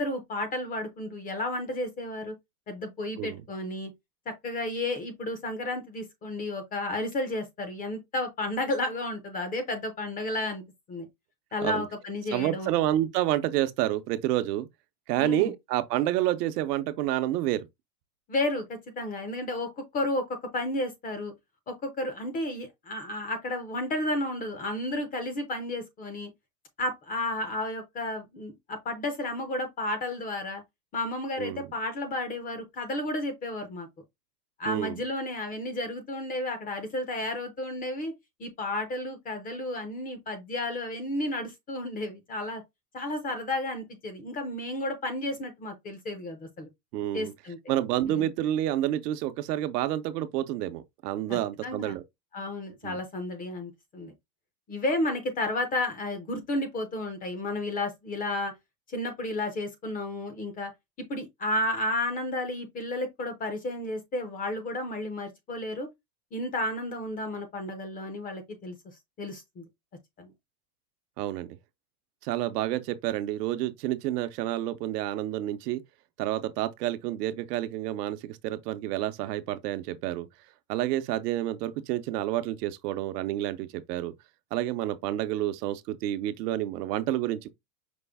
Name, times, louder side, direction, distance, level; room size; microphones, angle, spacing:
voice 1, 0.0-2.3 2.7-3.9 4.3-10.6 10.9-11.1 11.5-12.7 15.2-15.5 18.3-21.3 21.7-26.3 26.8-30.6 30.9-33.9 34.6-38.1 38.4-42.6 42.9-46.7 47.1-47.6 48.0-48.3 51.3-52.0 52.3-54.1 54.7-58.5 58.9-60.7 61.1-65.9 66.3-68.8 69.2-69.6 70.2-70.3, left 1 dB, 20° left, 0.5 m, -32 dB
voice 2, 12.3-14.7 15.1-17.7 31.4-31.7 34.7-35.0 46.9-47.3 47.7-52.0 52.8-53.0 71.2-71.5 72.2-75.8 76.2-80.3 80.7-84.1 84.5-87.5, right 13 dB, 75° right, 0.8 m, -29 dB
5.2 x 2.1 x 3.4 m
supercardioid pair, 150°, 48 cm